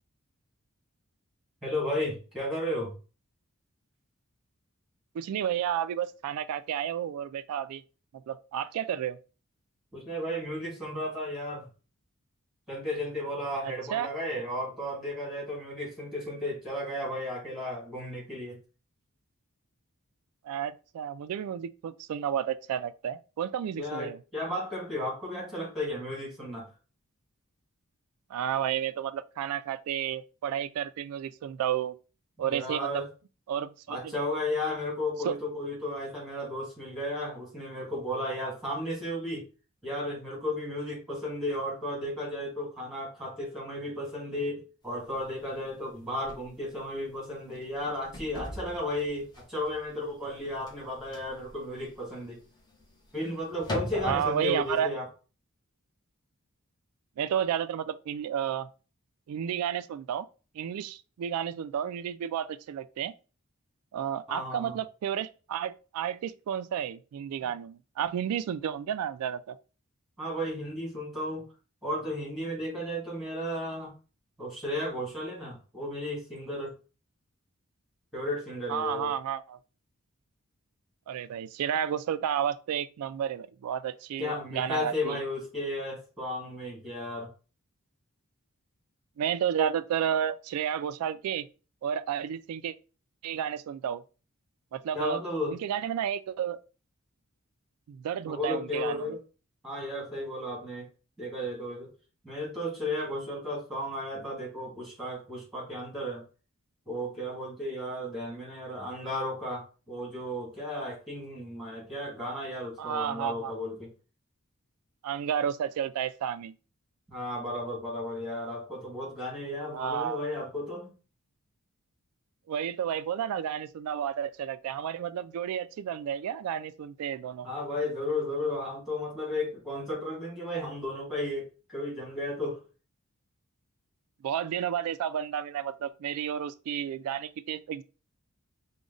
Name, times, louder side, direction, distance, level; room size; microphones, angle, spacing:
voice 1, 1.6-3.0 9.9-11.7 12.7-18.6 23.8-26.7 32.4-33.1 33.9-39.5 39.8-52.4 53.1-55.1 64.3-64.8 68.6-68.9 70.2-71.4 71.8-73.9 74.4-76.7 78.1-79.1 84.2-87.3 94.9-95.6 98.3-99.2 99.6-100.9 101.2-101.9 102.2-106.2 106.9-113.9 117.1-120.9 127.4-132.6, left 1 dB, ahead, 2.0 m, -34 dB
voice 2, 5.1-7.8 8.3-9.2 13.6-14.1 20.4-24.2 28.3-31.9 32.4-33.0 33.5-34.1 35.2-35.3 54.0-54.9 57.2-58.7 59.3-60.3 60.6-63.1 63.9-69.6 78.7-79.6 81.1-85.2 89.2-91.5 91.8-92.7 93.2-94.0 94.7-95.2 95.5-96.6 97.9-99.1 112.8-113.5 115.0-116.5 119.7-120.2 122.5-127.5 134.2-137.8, right 9 dB, 90° right, 0.3 m, -31 dB
sound 1, 45.1-45.2 45.7-45.8 46.2-46.4 46.8-47.2 47.5-54.7, left 2 dB, 20° left, 0.9 m, -39 dB
4.9 x 2.1 x 3.8 m
head